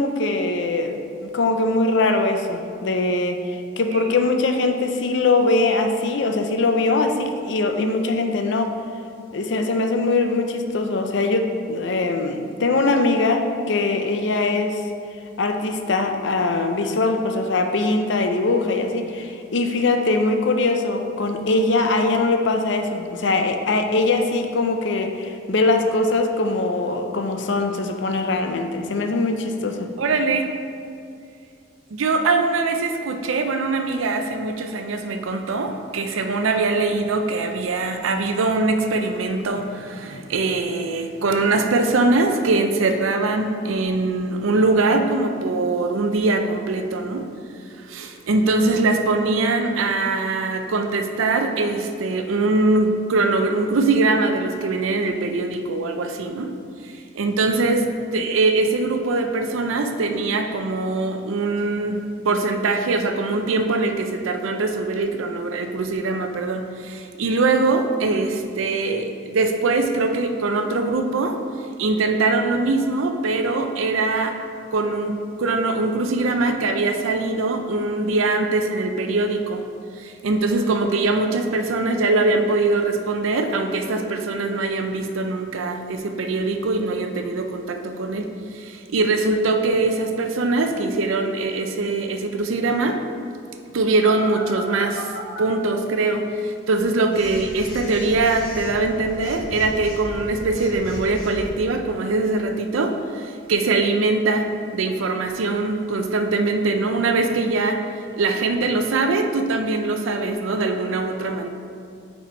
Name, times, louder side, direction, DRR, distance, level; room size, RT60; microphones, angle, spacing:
voice 1, 0.0-8.7 9.3-14.8 15.4-29.9, left 3 dB, 60° left, 5 dB, 0.5 m, -22 dB
voice 2, 30.0-30.5 31.9-47.3 47.8-56.6 56.8-71.4 71.8-74.4 74.7-93.0 93.7-95.1 95.4-107.8 108.2-111.5, right 3 dB, 80° right, 5 dB, 0.5 m, -22 dB
Telephone, 94.0-95.4 97.1-101.5, left 1 dB, 85° left, 1.1 m, -35 dB
5.9 x 4.3 x 4.3 m, 2.4 s
head